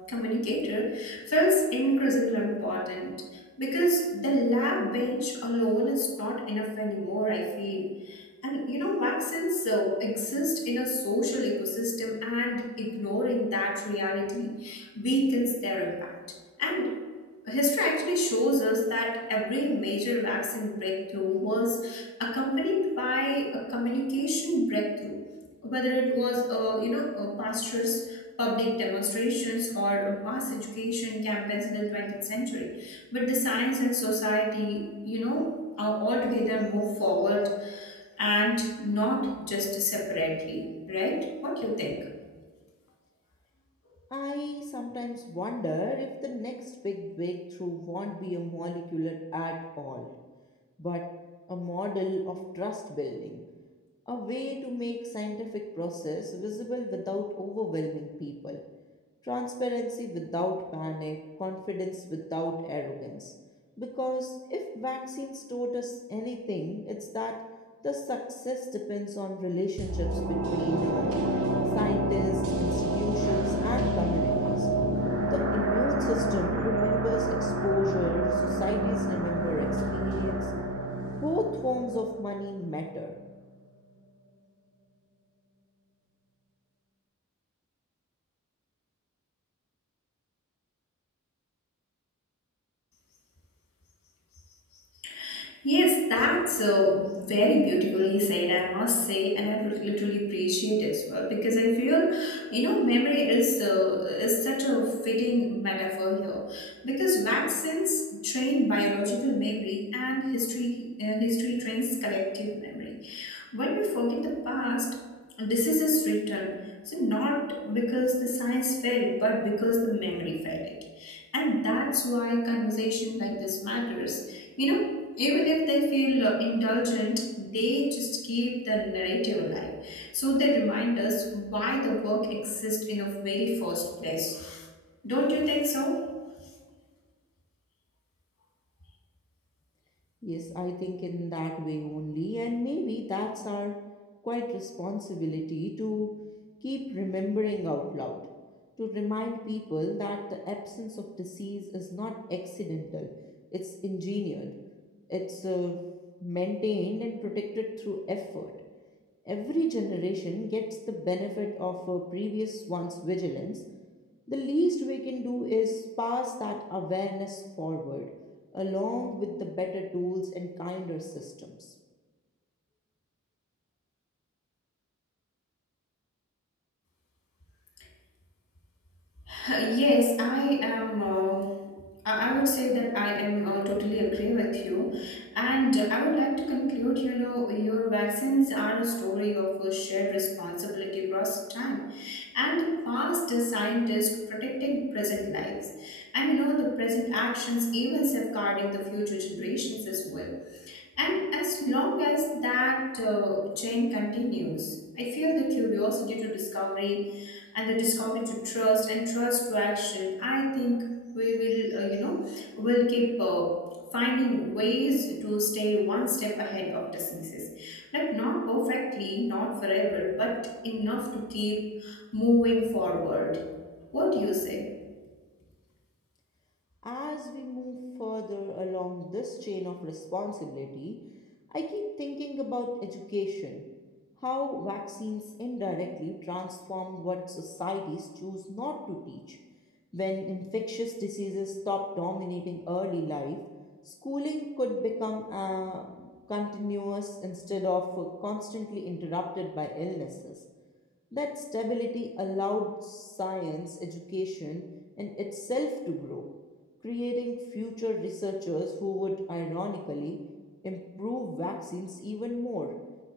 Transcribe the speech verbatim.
communicator feels increasingly important because the lab bench alone is not enough anymore, I feel. And you know, vaccines so exist in a social ecosystem, and ignoring that reality weakens their impact. And history actually shows us that every major vaccine breakthrough was accompanied by a communication breakthrough, whether it was uh, you know uh, Pasteur's public demonstrations or mass education campaigns in the twentieth century. But the science and society, you know, are altogether move forward and not just separately, right? What do you think? I sometimes wonder if the next big breakthrough won't be a molecular at all, but a model of trust building, a way to make scientific process visible without overwhelming people, transparency without panic, confidence without arrogance. Because if vaccines taught us anything, it's that the success depends on relationships between uh, scientists, institutions, and communities. The immune system remembers exposure, societies remember experience. Both forms of money matter. Yes, that's uh, very beautifully said, I must say, and I would literally appreciate as well because I feel, you know, memory is uh, is such a fitting metaphor here because vaccines train biological memory and history uh, history trains collective memory. When we forget the past, diseases return. So not because the science failed, but because the memory failed it, and that's why conversation like this matters. You know, even if they feel uh, indulgent, they just keep the narrative alive. So they remind us why the work exists in a very first place. Don't you think so? Yes, I think in that way only, and maybe that's our quite responsibility to keep remembering out loud, to remind people that the absence of disease is not accidental, it's engineered, it's uh, maintained and protected through effort. Every generation gets the benefit of a previous one's vigilance. The least we can do is pass that awareness forward, along with the better tools and kinder systems. Uh, Yes, I am. Uh, I I would say that I am uh, totally agree with you, and uh, I would like to conclude. You know, your vaccines are a story of a shared responsibility across time, and past scientists protecting present lives, and you know the present actions even safeguarding the future generations as well. And as long as that uh, chain continues, I feel the curiosity to discovery and the discovery to trust and trust to action. I think we will, uh, you know, will keep uh, finding ways to stay one step ahead of diseases. Like not perfectly, not forever, but enough to keep moving forward. What do you say? As we move further along this chain of responsibility, I keep thinking about education, how vaccines indirectly transform what societies choose not to teach. When infectious diseases stop dominating early life, schooling could become uh, continuous instead of constantly interrupted by illnesses. That stability allowed science education in itself to grow, creating future researchers who would ironically improve vaccines even more.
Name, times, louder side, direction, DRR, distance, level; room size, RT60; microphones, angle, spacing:
voice 1, 0.1-16.2 16.6-17.0 17.4-25.2 25.6-42.0 95.0-114.9 115.4-116.6 116.9-124.9 125.2-134.7 135.0-136.1 179.3-181.6 182.0-210.9 211.1-213.6 213.9-223.4 223.9-224.7, left 1 dB, 75° left, 0 dB, 2.1 m, -28 dB
voice 2, 44.1-50.1 50.8-51.0 51.5-53.4 54.1-58.6 59.2-63.3 63.8-67.3 67.8-71.2 71.7-74.7 75.3-80.5 81.2-83.2 140.2-143.7 144.2-146.1 146.6-148.2 148.8-153.1 153.5-154.5 155.1-155.8 156.2-158.5 159.2-163.6 164.3-168.1 168.5-171.7 226.8-231.0 231.5-233.6 234.2-239.4 239.9-243.4 243.9-250.4 251.1-254.6 255.0-256.3 256.8-260.2 260.6-262.7, left 1 dB, 15° left, 1 dB, 0.6 m, -33 dB
sound 1, 69.8-82.9 83.2-83.3, right 1 dB, 80° right, 0.8 m, -28 dB
9.0 x 4.6 x 4.5 m, 1.4 s
head